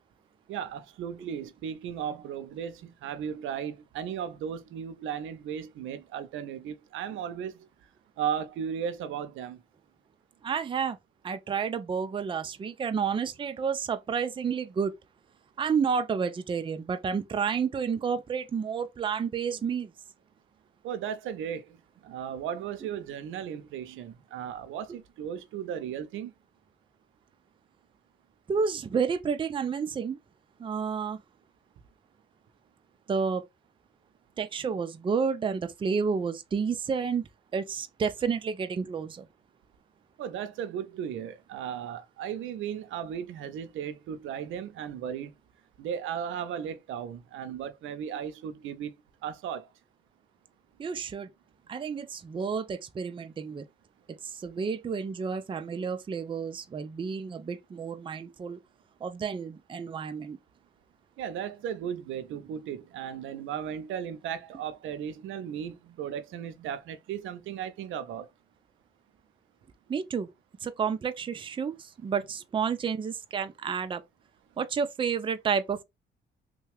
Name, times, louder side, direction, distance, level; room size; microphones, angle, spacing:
voice 1, 0.5-7.7 8.2-9.6 20.8-26.3 40.2-45.3 45.8-48.9 49.2-49.7 61.2-68.3, right 8 dB, 80° right, 0.5 m, -36 dB
voice 2, 10.4-11.0 11.2-14.9 15.6-19.9 28.5-30.2 30.6-31.2 33.1-33.4 34.4-37.2 37.5-39.3 50.8-51.3 51.7-53.6 54.2-58.6 59.0-60.4 69.9-70.3 70.6-74.0 74.6-75.8, right 6 dB, 25° right, 0.4 m, -30 dB
3.2 x 2.3 x 3.3 m
cardioid pair, 90°, 20 cm